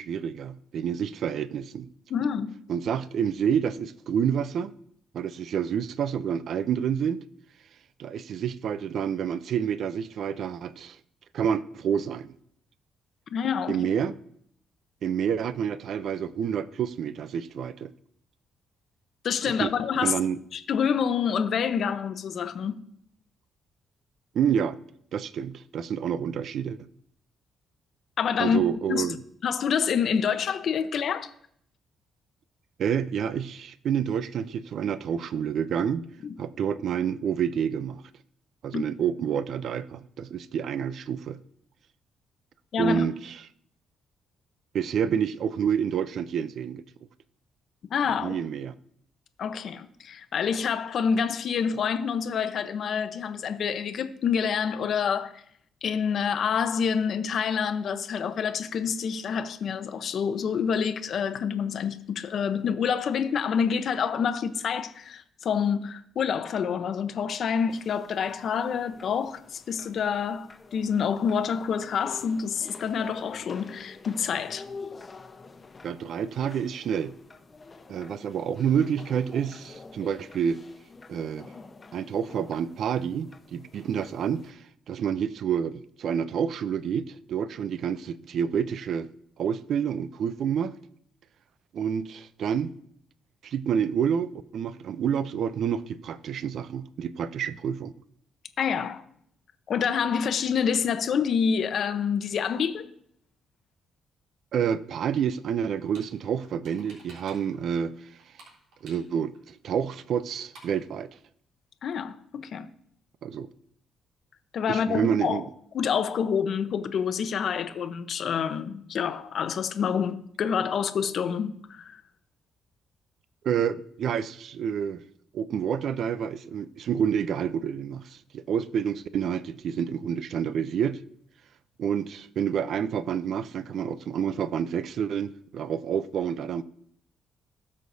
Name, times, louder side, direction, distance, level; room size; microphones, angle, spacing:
voice 1, 0.0-1.9 2.7-4.7 5.1-7.2 8.0-11.0 11.3-12.3 13.7-14.1 15.0-17.9 19.6-19.7 20.0-20.4 24.3-24.8 25.1-26.8 28.4-29.2 32.8-36.1 36.4-38.0 38.6-41.4 42.8-43.4 44.7-46.8 48.2-48.7 75.8-77.1 77.9-80.6 81.1-81.5 81.9-89.1 89.4-90.7 91.7-92.7 93.4-97.9 104.5-108.1 108.8-111.1 113.2-113.5 114.7-115.4 123.4-125.0 125.3-131.0 131.8-136.6, right 8 dB, 65° right, 0.4 m, -28 dB
voice 2, 2.1-2.5 13.3-13.8 19.2-20.2 20.5-22.8 28.2-28.6 28.9-29.1 29.4-31.3 36.2-36.3 38.7-38.8 42.7-43.1 47.9-48.4 49.4-55.4 55.8-74.6 98.6-99.0 99.7-102.9 111.8-112.7 114.5-115.5 115.7-122.0, left 7 dB, 60° left, 0.7 m, -27 dB
sound 1, 67.7-84.5, left 4 dB, 30° left, 0.9 m, -47 dB
sound 2, 105.8-106.1 106.4-107.6 107.9-109.4 109.7-109.8 110.0-110.1 110.3-110.8, right 2 dB, 85° right, 3.5 m, -51 dB
19.0 x 6.4 x 2.7 m
cardioid pair, 90°, 0 cm